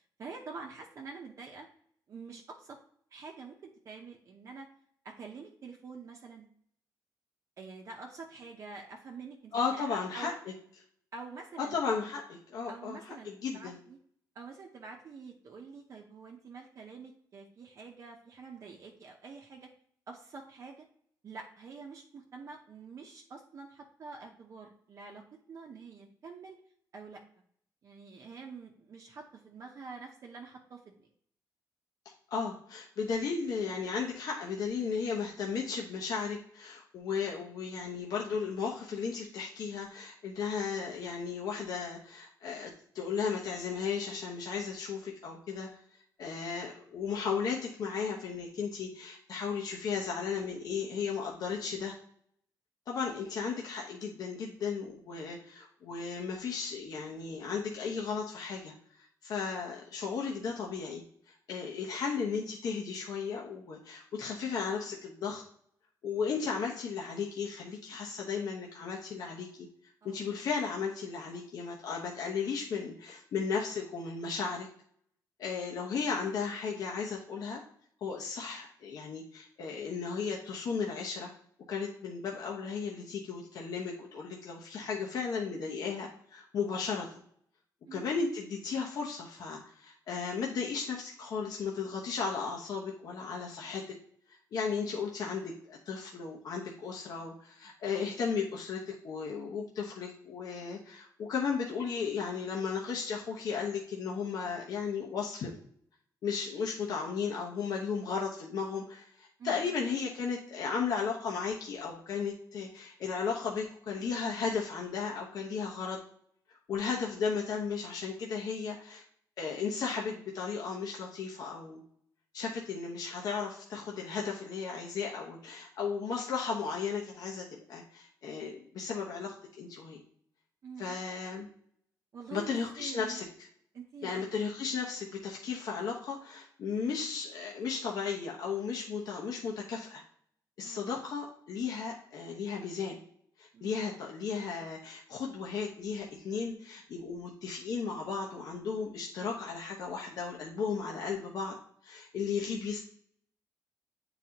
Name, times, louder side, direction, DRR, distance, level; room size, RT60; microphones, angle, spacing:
voice 1, 0.2-1.7 2.1-2.8 3.1-4.7 5.0-6.5 7.6-10.3 11.1-11.8 12.7-14.0 14.3-19.7 20.1-20.9 21.2-25.2 25.5-26.6 26.9-27.2 27.8-31.1 70.0-70.2 87.9-88.1 109.4-109.8 130.6-131.0 132.1-133.2 133.7-134.2 140.6-141.0 143.5-143.8, right 4 dB, 45° right, 1 dB, 0.8 m, -47 dB
voice 2, 9.5-10.3 11.6-13.8 32.3-45.8 46.2-52.0 52.9-58.7 59.2-65.4 66.0-69.7 70.0-74.7 75.4-77.6 78.0-81.3 81.7-87.2 87.9-94.0 94.3-105.6 106.2-116.0 116.5-119.0 119.4-121.8 122.3-130.0 130.8-131.5 132.3-133.2 134.0-140.0 140.6-143.0 143.4-151.5 151.8-152.8, left 5 dB, 60° left, -2 dB, 1.0 m, -35 dB
8.8 x 4.0 x 2.9 m, 0.63 s
cardioid pair, 140°, 7 cm